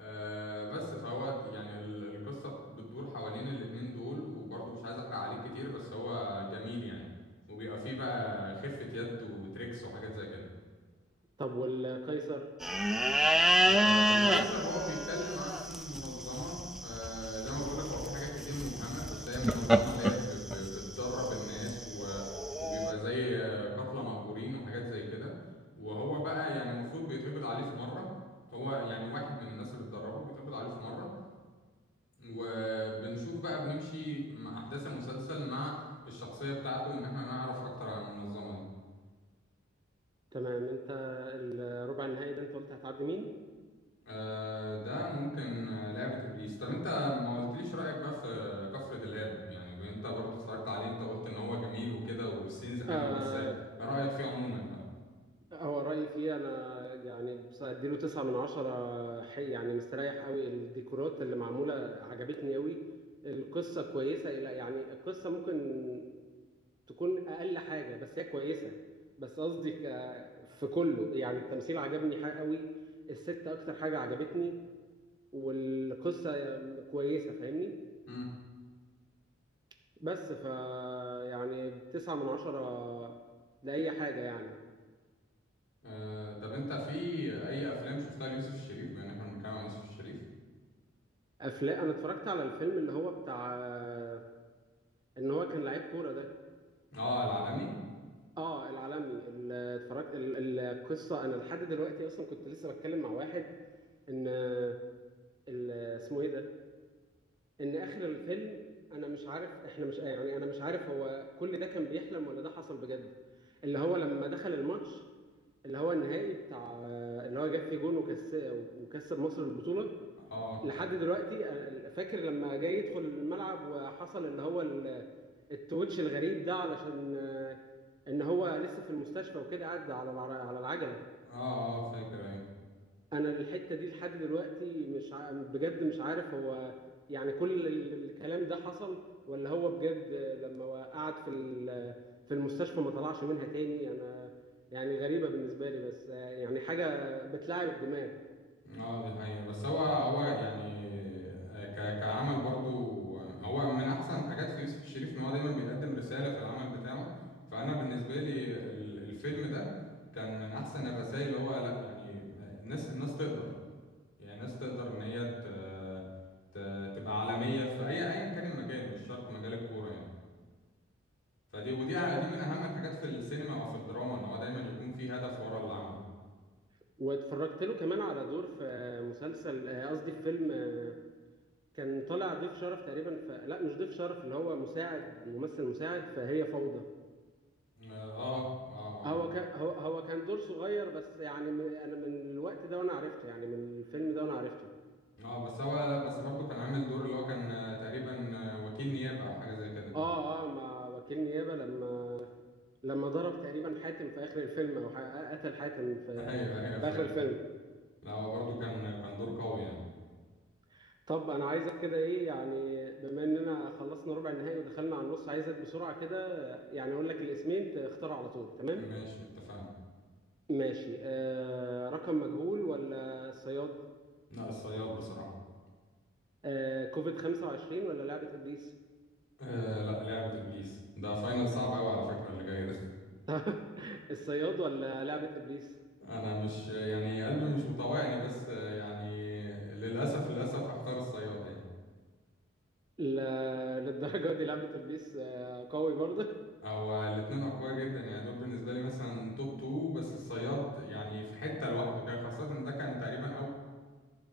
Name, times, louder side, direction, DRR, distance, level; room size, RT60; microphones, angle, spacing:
voice 1, 0.0-7.0 7.5-10.4 13.6-22.2 22.6-25.3 25.8-28.1 28.5-31.1 32.2-35.8 36.0-38.6 44.1-53.5 53.8-54.8 78.1-78.3 85.8-90.2 96.9-97.7 120.3-120.6 131.3-132.4 148.6-157.1 157.5-159.7 160.1-163.5 164.2-166.0 166.5-170.0 171.5-176.0 187.8-189.2 195.2-199.9 206.2-207.0 208.0-209.8 218.8-219.1 219.3-219.7 224.3-225.3 229.4-232.8 236.0-241.6 246.6-253.5, left 1 dB, 65° left, -4 dB, 3.7 m, -37 dB
voice 2, 11.4-12.5 30.9-31.0 40.3-43.3 52.9-53.5 55.5-62.8 63.2-66.1 66.9-68.7 69.2-72.7 73.1-74.6 75.3-77.7 80.0-83.2 83.6-84.6 91.4-94.2 95.2-96.3 98.4-103.5 104.1-104.8 105.5-106.4 107.6-108.6 108.9-113.1 113.6-115.0 115.6-119.9 120.6-125.0 125.5-127.6 128.1-131.0 133.1-136.7 137.1-141.9 142.3-144.3 144.7-148.2 177.0-180.9 181.7-186.8 189.0-194.5 199.9-202.3 202.8-206.5 206.8-207.4 210.7-218.9 220.5-223.8 226.4-228.7 233.3-235.7 243.0-246.3, right 2 dB, 20° right, 6 dB, 0.7 m, -36 dB
sound 1, 12.6-22.9, equal, ahead, 0.4 m, -30 dB
14.5 x 7.1 x 5.3 m, 1.4 s
head